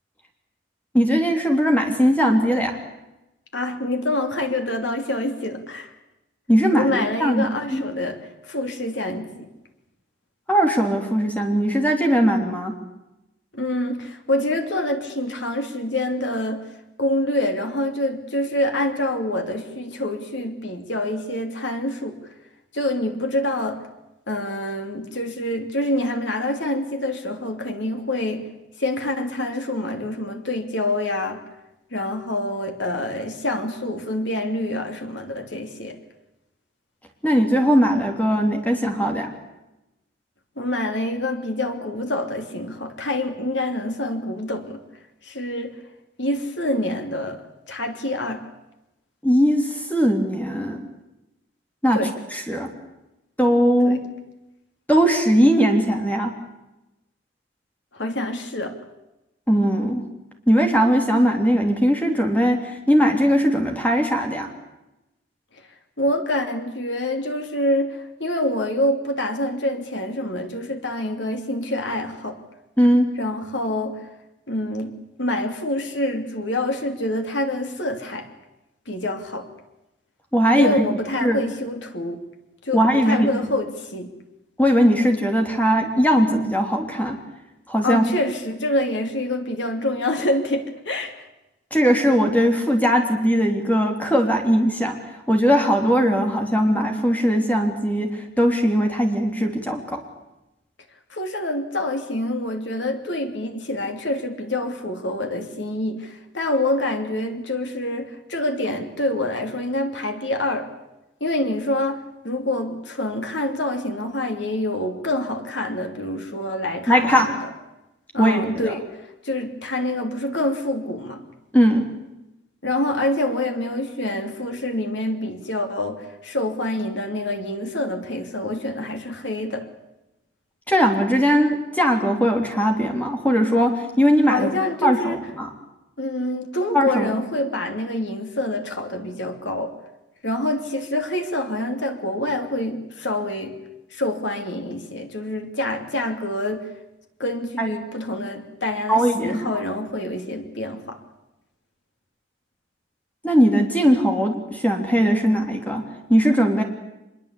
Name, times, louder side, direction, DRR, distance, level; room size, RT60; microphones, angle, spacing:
voice 1, 0.9-2.7 6.5-7.4 7.7-7.9 10.5-12.7 37.2-39.3 49.2-50.8 51.8-52.0 52.3-52.7 53.4-54.0 54.9-56.3 59.5-60.0 60.5-62.6 62.9-64.5 72.8-73.1 80.3-81.4 82.7-83.3 84.6-87.2 87.7-88.0 91.7-95.0 95.3-98.1 98.4-100.0 116.9-117.3 118.2-118.7 121.5-121.9 130.7-134.5 134.8-135.5 136.7-137.1 147.6-147.7 148.9-149.5 153.2-155.8 156.1-156.6, equal, 10° left, 3 dB, 3.2 m, -19 dB
voice 2, 3.5-5.9 6.7-9.5 13.5-16.6 17.0-22.2 22.7-23.8 24.3-28.5 28.8-31.4 31.9-36.0 40.6-44.8 45.2-45.7 46.2-47.4 47.7-48.4 51.9-52.1 53.8-54.0 57.9-58.8 66.0-72.4 73.2-74.1 74.5-74.9 75.2-78.3 78.9-79.5 80.5-82.2 82.6-84.1 87.8-91.3 101.1-110.7 111.2-117.5 118.1-118.9 119.2-121.2 122.6-129.7 134.3-135.2 136.0-139.7 140.2-143.6 143.9-146.7 147.2-151.0, left 1 dB, 70° left, 5 dB, 3.0 m, -26 dB
24.5 x 22.0 x 8.5 m, 0.93 s
head